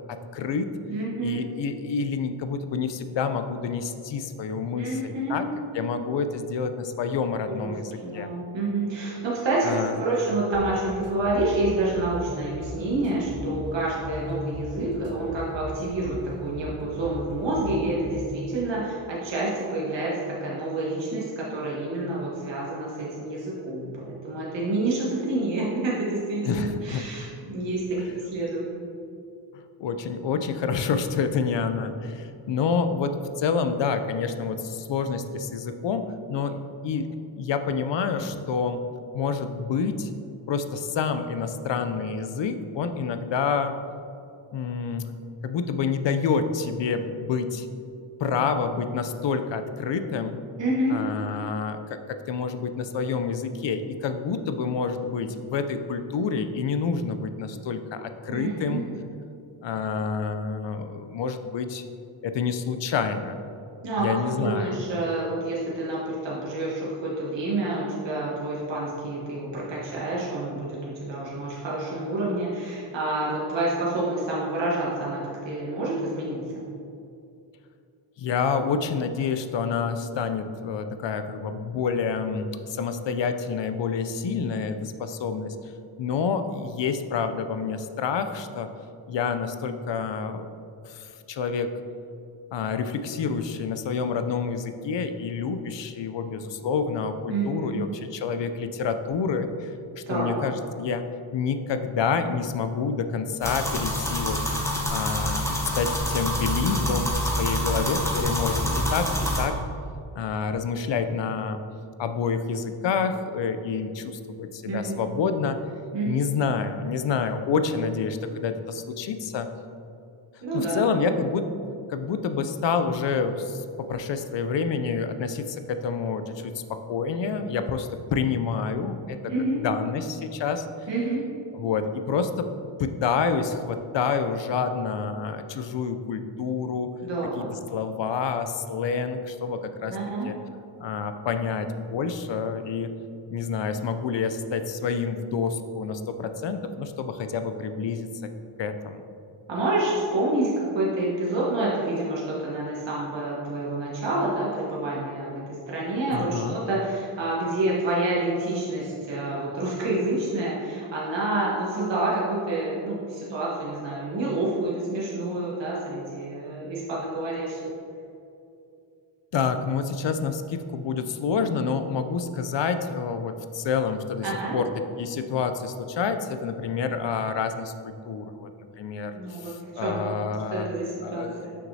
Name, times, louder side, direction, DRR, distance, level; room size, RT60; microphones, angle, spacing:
voice 1, 0.1-0.7 1.2-5.4 5.7-8.3 9.6-10.0 26.4-27.1 28.0-28.1 29.8-38.9 39.1-40.1 40.5-43.7 44.5-45.1 45.4-47.7 48.2-50.4 50.9-58.8 59.6-61.8 62.2-63.4 64.0-64.8 78.2-85.7 86.0-88.7 89.1-90.5 90.9-91.8 92.5-104.4 104.9-109.1 109.4-109.6 110.2-111.6 112.0-115.6 116.1-119.5 120.5-121.5 121.9-130.7 131.5-132.5 132.8-136.9 137.4-140.0 140.2-140.3 140.8-142.9 143.3-148.1 148.6-149.0 156.1-156.6 169.3-174.7 175.0-178.5 178.8-180.7 181.0-181.5, left 5 dB, 65° left, 9 dB, 0.5 m, -28 dB
voice 2, 0.9-1.5 4.8-5.4 7.5-7.7 8.0-28.8 50.6-51.0 58.3-58.9 63.8-76.4 97.3-97.9 100.1-100.4 114.6-115.0 115.9-116.3 120.4-120.8 129.3-129.6 130.9-131.3 137.0-137.5 139.9-140.3 149.5-167.7 174.2-174.6 179.1-180.0 180.5-181.5, right 2 dB, 65° right, -6 dB, 1.3 m, -28 dB
sound 1, 10.5-18.6, equal, 35° right, 0.4 m, -38 dB
sound 2, 103.4-109.4, equal, 5° left, 1.1 m, -27 dB
6.0 x 5.9 x 2.7 m, 2.6 s
cardioid pair, 80°, 48 cm